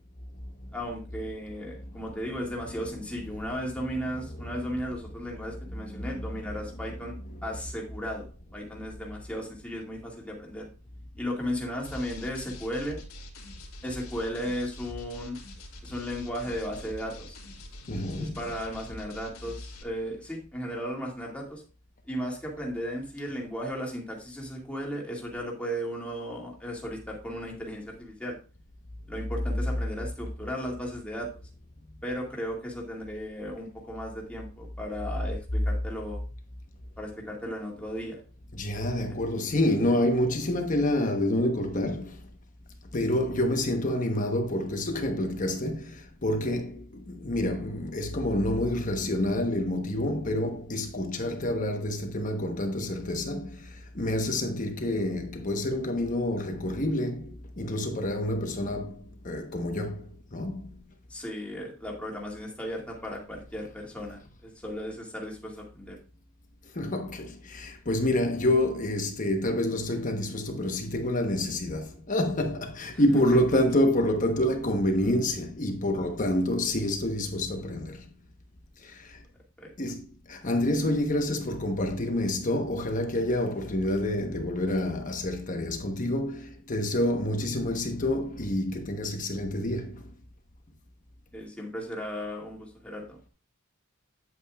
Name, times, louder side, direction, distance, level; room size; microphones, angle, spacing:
voice 1, 0.7-10.7 11.2-13.0 13.8-15.4 15.8-17.4 18.2-21.6 22.1-28.4 29.1-31.3 32.0-36.2 37.0-38.2 39.1-39.2 61.1-66.0 79.6-79.7 91.3-93.2, equal, 5° left, 2.1 m, -35 dB
voice 2, 4.4-4.8 5.9-6.3 17.9-18.4 38.5-42.3 42.9-60.8 66.7-78.1 78.8-79.2 79.8-90.1, left 1 dB, 40° left, 1.1 m, -28 dB
sound 1, 11.8-19.8, left 1 dB, 85° left, 2.7 m, -44 dB
9.4 x 8.4 x 2.4 m
head